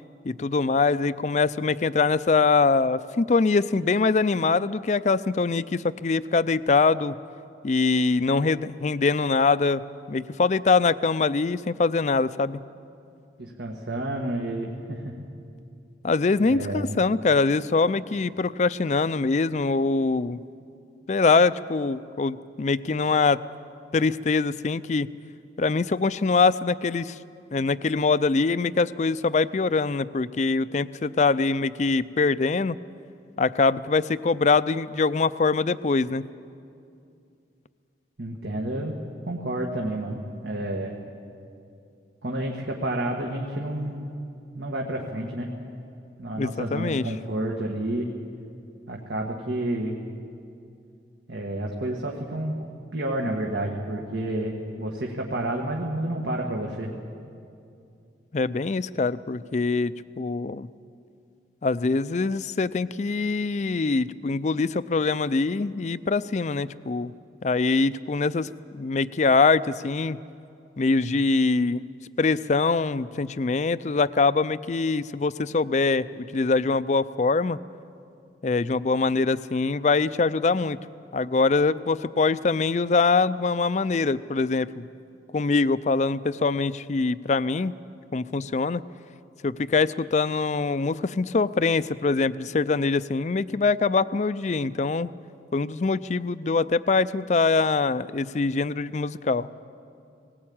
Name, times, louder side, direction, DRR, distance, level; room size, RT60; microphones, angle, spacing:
voice 1, 0.2-7.2 7.6-9.8 10.1-12.6 16.0-20.4 21.1-23.4 23.9-25.1 25.6-27.2 27.5-32.8 33.4-36.3 46.4-47.0 58.3-60.7 61.6-67.1 67.4-70.2 70.8-71.8 72.2-77.6 78.4-80.8 81.1-84.8 85.3-87.8 88.1-88.8 89.4-95.1 95.5-99.5, left 4 dB, 40° left, 16 dB, 0.4 m, -23 dB
voice 2, 13.4-15.1 16.4-17.0 38.2-38.9 39.3-40.9 42.2-44.1 44.5-45.5 46.2-48.1 48.9-50.0 51.3-52.6 52.9-56.9, right 1 dB, 80° right, 0 dB, 1.7 m, -30 dB
19.0 x 19.0 x 8.7 m, 2.5 s
head